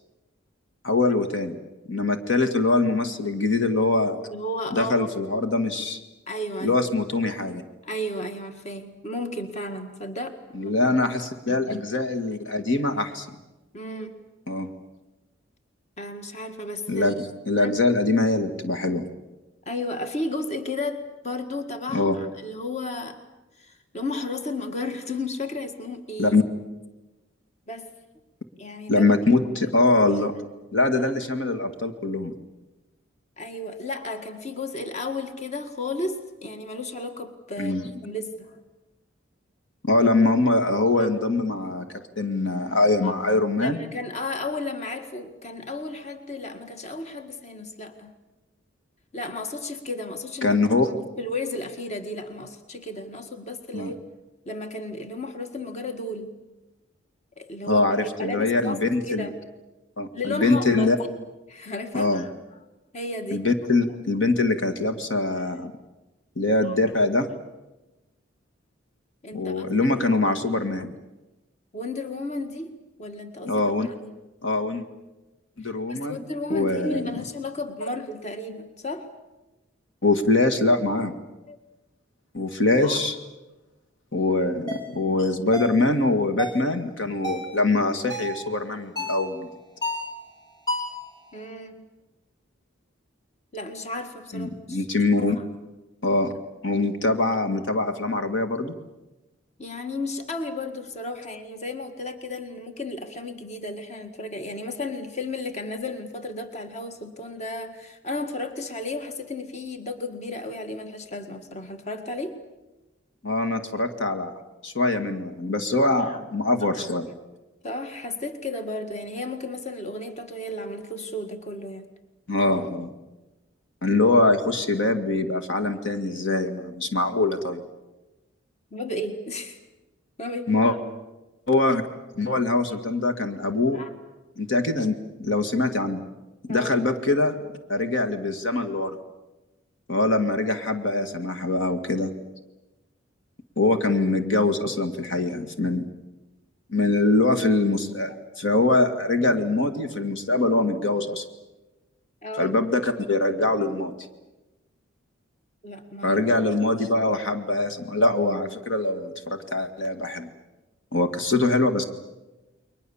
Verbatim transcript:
اول وتاني، انما التالت اللي هو الممثل الجديد اللي هو اللي هو دخل في اه الحوار ده مش ايوه اللي هو ايوه اسمه تومي حاجه. ايوه ايوه عارفاه، ممكن فعلا تصدق. لا انا حاسس ان هي الاجزاء القديمه احسن. امم اه. أنا مش عارفة بس. الأج- الاجزاء القديمه هي اللي بتبقى حلوه. ايوه في جزء كده برضو تبعهم، اه. اللي هو اللي هم حراس المجر دول، مش فاكرة اسمهم ايه. لما بس يعني ده لما كان. تموت اه لا. لا ده ده اللي شامل الابطال كلهم. ايوه لا، كان في جزء الاول كده خالص، يعني ملوش علاقة ب- مم. لسه. اه لما هم هو ينضم مع كابتن ايوه مع بالظبط. ايرون لما مان. كان آه اول لما عرفوا كان اول حد، لا ما كانش اول حد سانوس، لا. لا ما اقصدش في كده، ما اقصدش ان كان هو هو. في الويرز الاخيره دي، لا ما اقصدش كده، انا اقصد بس اللي هي اه. لما كان اللي هم حراس المجره دول، اللي هو اه عرفت بيبقى اللي لابس هي ماسك البنت ال... كده، اه اللي لونها البنت اللي اخضر دي، عارفها. اه هي دي. البنت ال... البنت اللي كانت لابسه اللي هي الدرع ده، انت واللي هم قصدك كانوا مع سوبرمان. وندر وومن دي، ولا انت قصدك اه ون... على دي؟ اه وندر بس وومن وندر و... وومن دي اللي ملهاش علاقه بمارفل تقريبا، صح؟ وفلاش لا معاهم. وفلاش و... وسبايدر مان وباتمان كانوا لما صحي سوبرمان من الأول. امم لا مش عارفه بصراحه، مم. مش انت مش م... اه متابعة متابعة أفلام عربية برضو؟ يعني مش قوي برضو بصراحة، يعني زي ما قلت لك كده، ان ممكن الافلام الجديدة اللي احنا نتفرج عليها، يعني مثلا الفيلم اللي كان نازل من فترة ده بتاع الهوى سلطان ده، انا ما اتفرجتش عليه، وحسيت ان فيه ضجة كبيرة قوي عليه ملهاش لازمة بصراحة. اتفرجت عليه. اه أنا اتفرجت على شوية منه يعني، بس هو مأفور شوية. صح، حسيت كده برضو، يعني هي ممكن مثلا الاغنية بتاعته هي اللي عملت له الشو ده كله يعني. اه اللي هو هيخش باب بيبقى في عالم تاني ازاي، ما مش معقولة طيب. ما بايه ما بايه. ما هو هو الهوى سلطان ده كان أبوه. أنت أكيد لو سمعت عنه، دخل اه. باب كده رجع بالزمن لورا. فهو لما رجع حب يا سماحة بقى وكده. وهو كان متجوز أصلا في الحقيقة من من اللي هو في المستقبل. فهو رجع للماضي في المستقبل وهو متجوز أصلا. اه. فالباب ده كان بيرجعه للماضي. لا ما فرجع للماضي بقى وحب يا سماحة. لا هو على فكرة لو اتفرجت عليه بقى حلو. هو قصته حلوة بس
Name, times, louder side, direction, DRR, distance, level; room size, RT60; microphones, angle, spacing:
voice 1, 0.8-1.6 1.9-4.2 4.7-6.0 6.6-7.6 10.5-13.3 14.5-14.7 16.9-19.1 21.9-22.2 26.2-26.4 28.9-30.3 30.7-32.3 37.6-37.9 39.9-41.9 42.2-43.8 50.4-50.9 53.7-53.9 57.7-59.3 60.0-61.0 61.9-62.2 63.3-65.7 66.4-67.3 69.3-70.9 73.5-73.9 74.4-74.8 75.6-76.2 76.5-77.1 80.0-81.1 82.3-83.2 84.1-89.5 94.3-95.4 96.0-96.3 96.6-98.8 113.2-114.3 114.6-117.1 122.3-122.9 123.8-127.6 130.5-130.8 131.5-131.8 132.2-133.8 134.4-136.0 136.5-137.3 137.7-139.0 139.9-142.1 143.6-145.9 146.7-151.3 152.4-153.9 156.0-160.3 160.9-161.8, left 2 dB, 70° left, 7 dB, 2.0 m, -23 dB
voice 2, 4.3-5.1 6.3-6.8 7.8-10.7 11.5-11.8 13.7-14.2 16.0-17.1 17.6-17.7 19.7-23.2 23.6-26.3 27.7-27.9 28.6-29.0 29.6-29.7 33.4-37.8 38.0-38.6 41.0-41.1 43.0-43.1 43.6-48.1 49.1-50.6 51.0-54.0 54.5-56.3 57.4-57.9 58.2-59.4 60.1-61.1 61.5-62.3 62.9-63.4 66.6-66.8 69.2-70.7 71.7-72.7 73.0-73.6 74.0-74.1 75.6-79.1 81.4-81.6 82.8-83.0 91.3-91.8 93.5-94.9 95.2-95.3 99.6-112.4 116.1-116.2 117.6-121.9 128.7-129.6 130.2-130.5 133.7-133.9 136.5-136.7 152.2-152.5 155.6-156.2, left 2 dB, 35° left, 7 dB, 1.8 m, -33 dB
sound 1, 84.7-84.9 85.5-85.8 86.4-86.7 87.2-87.5 88.1-88.4 89.0-89.2 89.8-90.2 90.7-91.0, equal, 20° left, 5.4 m, -30 dB
30.0 x 22.5 x 7.1 m, 1.1 s
head